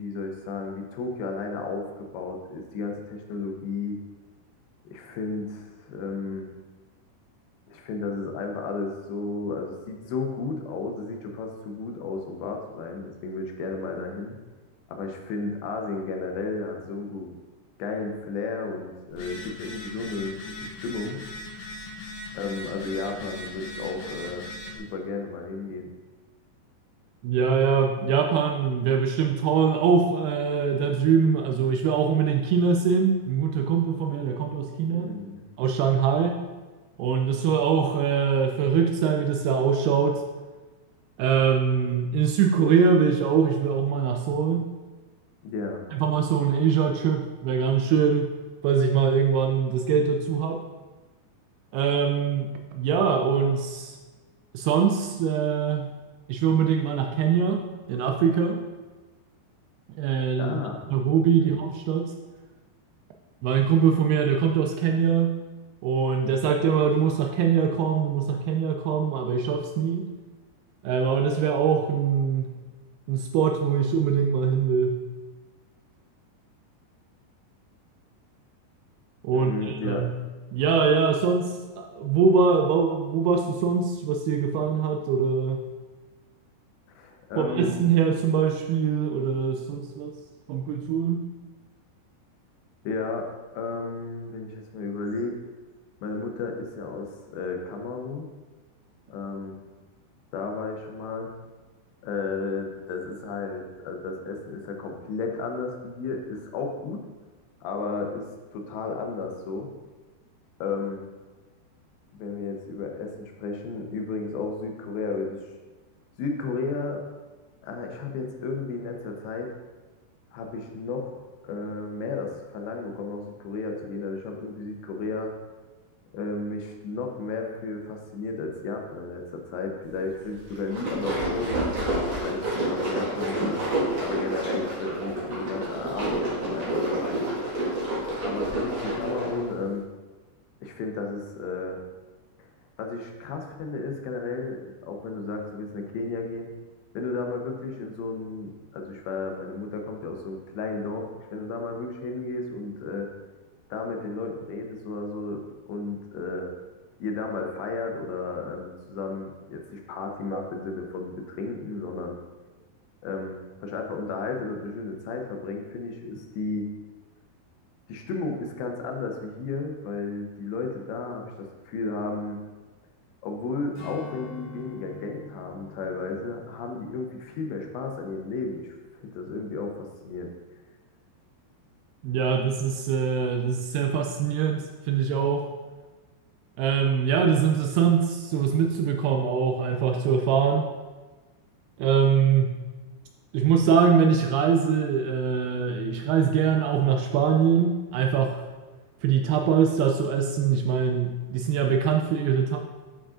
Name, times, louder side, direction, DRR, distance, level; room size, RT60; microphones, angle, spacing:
voice 1, 0.0-4.0 4.9-6.5 7.7-14.4 14.9-17.4 17.8-21.2 22.3-24.5 24.8-25.9 34.9-35.5 45.4-45.9 60.4-60.8 61.4-61.6 79.3-80.1 87.0-87.7 92.8-93.3 93.5-95.3 96.0-98.3 99.1-99.6 100.3-101.3 102.0-107.0 107.6-108.3 108.5-109.7 110.6-111.0 112.1-115.4 116.2-117.0 117.6-119.5 120.3-121.1 121.4-125.3 126.1-131.6 132.2-133.6 134.0-137.3 138.2-139.8 140.6-141.8 142.8-146.5 146.9-153.1 153.7-156.5 157.0-162.2 163.0-166.7 167.9-172.4 173.2-180.3, left 4 dB, 90° left, 3 dB, 3.1 m, -33 dB
Telephone, 19.1-24.8, left 2 dB, 70° left, 2.9 m, -39 dB
voice 2, 27.2-35.1 35.6-36.4 37.0-40.2 41.2-44.7 45.9-48.3 48.6-50.6 51.7-54.0 54.5-55.9 56.3-58.6 60.0-60.6 60.9-62.1 63.4-65.3 65.8-70.1 70.8-72.6 73.1-75.0 79.2-80.1 80.5-85.6 87.4-90.1 90.5-91.2 160.3-160.4 182.0-185.5 186.6-190.7 191.8-192.6 193.3-198.4 199.0-202.6, right 6 dB, 85° right, 4 dB, 2.3 m, -23 dB
sound 1, 130.5-139.4, right 1 dB, 50° right, 1.4 m, -28 dB
Strum, 173.7-178.5 178.8-179.1, left 6 dB, 55° left, 2.0 m, -45 dB
8.9 x 4.9 x 3.7 m, 1.3 s
omnidirectional pair, 4.9 m